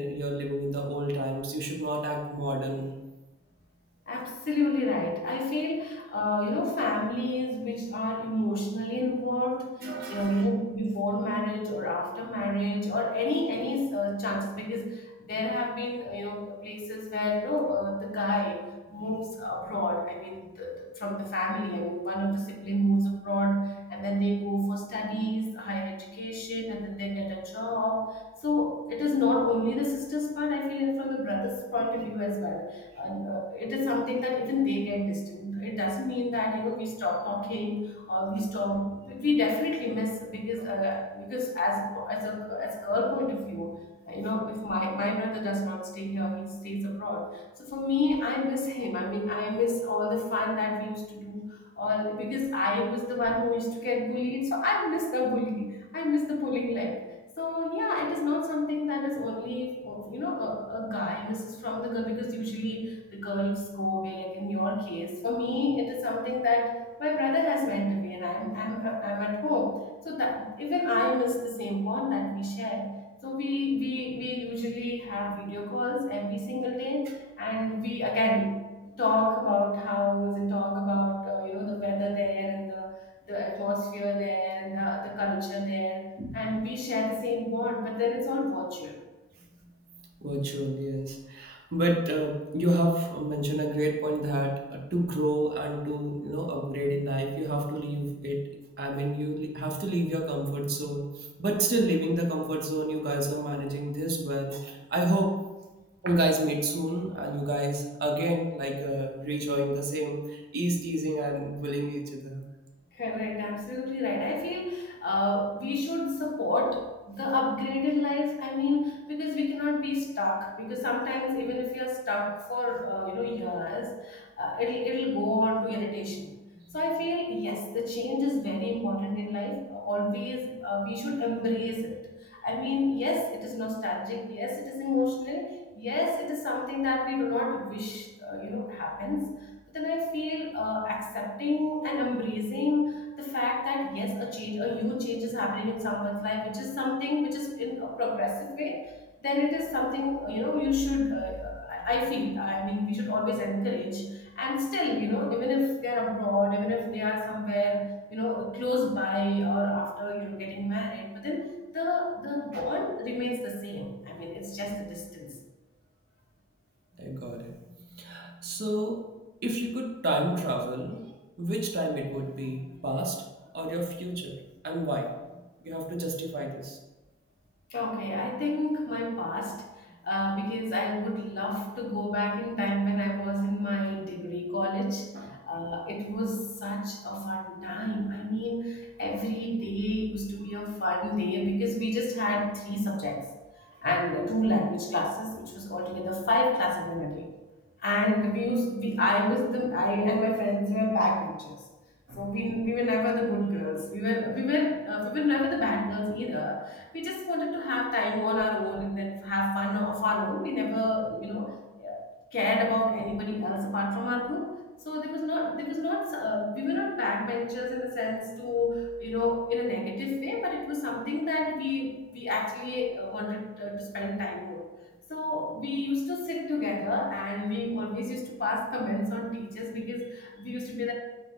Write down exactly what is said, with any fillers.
you're living in the old times. You should not act modern. Absolutely right. I feel, uh, you know, families which are emotionally involved, you know, you know, before marriage or after marriage or any any uh, chances, because there have been, you know, places where, you know, uh, the guy moves abroad. I mean, the, the, from the family. I mean, one of the sibling moves abroad, and then they go for studies, higher education, and then they get a job. So it is not only the sister's part. I feel from the brother's point of view as well, and uh, it is something that even they get distant. It doesn't mean that, you know, we stop talking or we stop. We definitely miss, because uh, because as as a as a girl point of view, you know, if my my brother does not stay here, he stays abroad. So for me, I miss him. I mean, I miss all the fun that we used to do. All because I was the one who used to get bullied, so I miss the bully. I miss the pulling leg. So yeah, it is not something that is only of, you know, a, a guy misses from the girl, because usually the girls go away. Like in your case, for me, it is something that my brother has went away and I'm I'm, I'm at home. So that even I miss the same bond that we share. So we we we usually have video calls every single day, and we again talk about house and talk about, uh, you know, the weather there and the the atmosphere there and the, the culture there, and we share the same bond, but then it's all virtual. Virtual, yes. But uh, you have mentioned a great point that uh, to grow and to, you know, upgrade in life, you have to leave it. I mean, you le- have to leave your comfort zone. But still, leaving the comfort zone, you guys are managing this well. I hope you guys meet soon and you guys again like uh, rejoin the same ease teasing and bullying each other. Correct, absolutely right. I feel uh, we should support the upgrade in life. I mean, because we cannot be stuck. Because sometimes, even if you're stuck for, uh, you know, years, uh, it'll it'll go on to irritation. So I feel yes, the change is very important in life. Always, uh, we should embrace it. I mean, yes, it is nostalgic. Yes, it is emotional. Yes, it is something that we do not wish, uh, you know, happens. But then I feel, uh, accepting and embracing the fact that yes, a change, a huge change is happening in someone's life, which is something which is in a progressive way, then it is something, uh, you know, you should. Uh, I I feel. I mean, we should always encourage. And still, you know, even if they are abroad, even if they are somewhere, you know, close by or after, you know, getting married, but then the the bond remains the same. I mean, it's just the distance. I got it. So, if you could time travel, which time it would be, past or your future, and why? You have to justify this. Okay, I think my past, uh, because I would love to go back in time when I was in my degree college. Uh, it was such a fun time. I mean, every day used to be a fun day because we just had three subjects and two language classes, which was altogether five classes in a day. And we used, we, I was the, I and my friends were backbenchers. So we, we were never the good girls. We were we were uh, we were never the bad girls either. We just wanted to have time on our own and then have fun of our own. We never, you know, uh, cared about anybody else apart from our group. So there was not, there was not, uh, we were not backbenchers in the sense to, you know, in a negative way, but it was something that we we actually uh, wanted uh, to spend time on. So we used to sit together and we always used to pass comments on teachers because we used to be like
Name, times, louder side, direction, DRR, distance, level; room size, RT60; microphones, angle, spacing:
voice 1, 0.0-3.0 9.8-10.4 33.0-33.1 40.6-40.7 86.2-86.4 90.2-98.4 98.8-105.3 106.0-112.4 162.5-162.7 166.9-169.0 169.4-171.1 171.4-173.2 173.5-174.4 174.6-175.1 175.6-176.8 185.1-185.3 202.1-202.3, right 1 dB, 55° right, 1 dB, 0.6 m, -30 dB
voice 2, 4.1-9.7 10.1-28.1 28.4-43.7 44.1-47.3 47.6-57.0 57.4-69.8 70.0-72.9 73.2-78.6 78.9-83.0 83.3-89.0 113.0-126.3 126.7-132.0 132.3-139.4 139.7-148.8 149.2-165.3 177.7-179.6 180.0-185.1 185.4-193.3 193.8-197.3 197.8-201.6 202.2-212.0 212.3-214.6 214.8-224.7 225.1-230.9, left 2 dB, 50° left, 0 dB, 0.7 m, -29 dB
5.8 x 2.1 x 3.6 m, 1.1 s
head